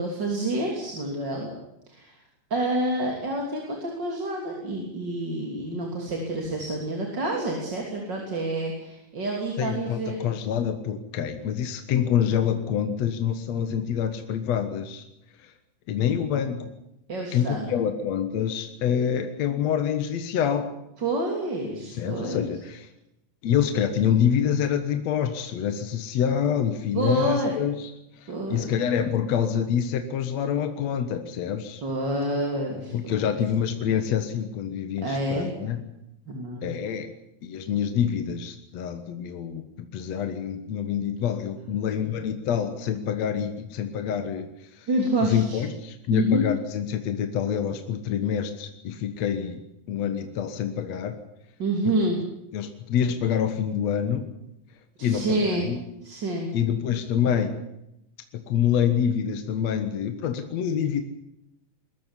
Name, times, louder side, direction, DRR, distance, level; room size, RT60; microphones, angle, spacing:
voice 1, 0.0-1.5 1.9-2.2 2.5-10.3 17.1-17.7 21.0-22.5 26.9-27.6 28.3-28.7 31.8-33.3 35.0-35.5 36.3-36.7 44.9-45.6 46.1-46.5 51.6-52.2 55.0-55.7 56.0-56.5, right 1 dB, 35° right, 0 dB, 3.5 m, -28 dB
voice 2, 9.6-15.0 15.4-15.5 15.9-16.7 17.3-20.7 21.9-22.9 23.4-31.8 32.9-35.8 36.6-37.1 37.4-44.9 45.2-49.6 49.9-51.2 51.8-51.9 52.5-54.3 55.0-55.8 56.5-57.6 58.3-61.0, left 8 dB, 60° left, 7 dB, 2.3 m, -26 dB
21.5 x 14.0 x 9.9 m, 0.85 s
omnidirectional pair, 3.8 m